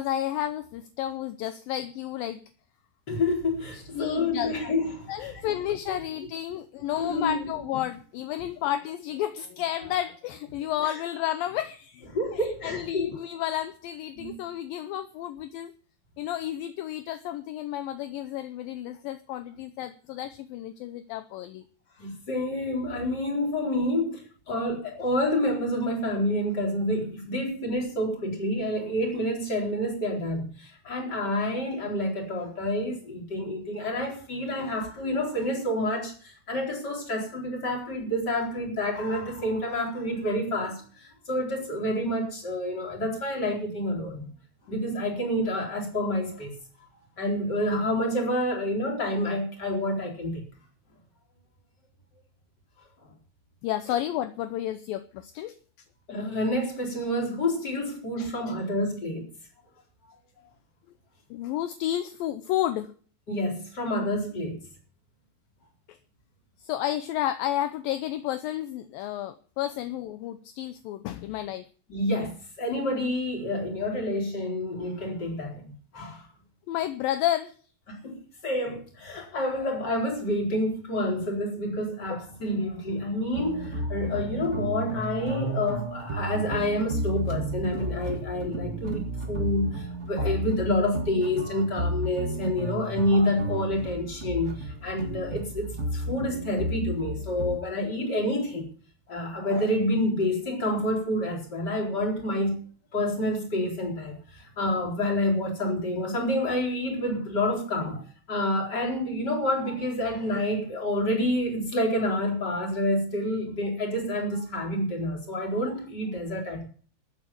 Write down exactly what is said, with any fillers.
I have a sister who's just like you, like she So doesn't finish her eating no matter what. Even in parties, she gets scared that you all will run away and leave me while I'm still eating. So we give her food which is, you know, easy to eat or something, and my mother gives her in very less less quantities that so that she finishes it up early. same. I mean, for me, all all the members of my family and cousins, they they finish so quickly. And eight minutes, ten minutes, they are done. And I am like a tortoise, eating, eating, and I feel I have to, you know, finish so much, and it is so stressful because I have to eat this, I have to eat that, and at the same time, I have to eat very fast. So it is very much, uh, you know, that's why I like eating alone because I can eat uh, as per my space and uh, how much ever you know time I, I want I can take. Yeah, sorry, what what was your question? Uh, next question was who steals food from others' plates? Who steals food? Food. Yes, from others' plates. So I should have, I have to take any person's uh, person who who steals food in my life. Yes, anybody uh, in your relation, you can take that in. My brother. Same. I was I was waiting to answer this because absolutely. I mean, uh, uh, you know what? I uh, as I am a slow person. I mean, I, I like to eat food with, with a lot of taste and calmness, and you know, I need that all attention. And uh, it's, it's it's food is therapy to me. So when I eat anything, uh, whether it be basic comfort food as well, I want my personal space and time uh, while I watch something or something I eat with a lot of calm. Uh, and you know what? Because at night already it's like an hour passed, and I still I just I'm just having dinner, so I don't eat dessert at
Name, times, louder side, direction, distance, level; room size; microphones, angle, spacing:
voice 1, 0.0-2.4 3.7-4.6 5.1-12.1 12.3-15.7 16.2-21.7 53.6-55.6 58.2-58.3 61.3-62.9 65.9-66.0 66.6-71.7 76.7-77.6 82.1-82.2, left 12 dB, 75° left, 2.2 m, -31 dB
voice 2, 3.1-5.3 5.9-6.0 7.0-7.5 12.1-13.1 14.2-14.3 22.0-44.3 44.7-46.6 47.2-50.4 56.1-59.3 63.3-64.6 71.9-76.2 77.9-89.0 89.3-98.7 99.1-102.6 102.9-108.0 108.3-116.7, left 1 dB, 25° left, 4.1 m, -28 dB
sound 1, 83.3-97.6, right 1 dB, 60° right, 0.7 m, -32 dB
14.0 x 9.3 x 7.2 m
omnidirectional pair, 4.8 m